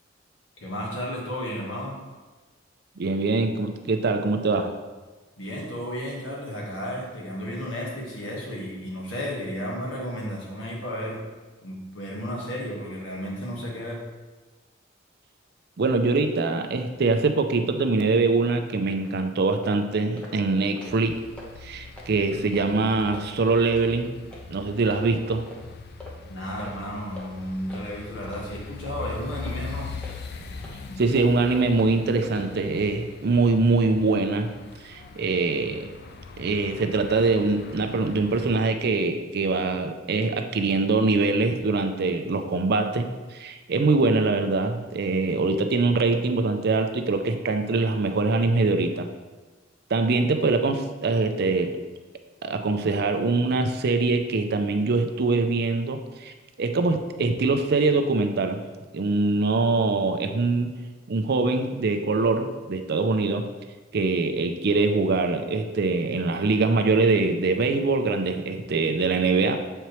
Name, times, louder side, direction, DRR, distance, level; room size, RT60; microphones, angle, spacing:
voice 1, 0.6-2.0 5.4-11.2 11.6-14.0 26.3-29.9, equal, 85° left, -3 dB, 1.5 m, -33 dB
voice 2, 3.0-4.8 15.8-21.1 21.6-24.1 24.5-25.4 31.0-34.5 34.8-35.9 36.4-49.1 49.9-51.7 52.4-56.3 56.6-58.6 58.9-60.7 61.1-63.4 63.9-69.6, right 3 dB, 55° right, 7 dB, 0.5 m, -23 dB
sound 1, 19.0-19.1 19.6-19.7 20.2-20.3 20.6-21.1 21.4-21.5 21.9-22.1 22.5-22.7 23.1-23.3 23.7-23.9 24.3-24.4 24.9-25.0 25.5-25.6 26.0-26.2 26.6-26.7 27.2-27.3 27.7-27.8 28.3-28.4 28.9-29.0 29.5-29.6 30.0-30.2 30.6-30.7 31.2-31.3 31.8-31.9 32.3-32.5, left 1 dB, 5° left, 1.0 m, -44 dB
Traffic in Crieff, 20.9-38.6, left 4 dB, 60° left, 0.4 m, -41 dB
6.8 x 4.5 x 3.1 m, 1.3 s
head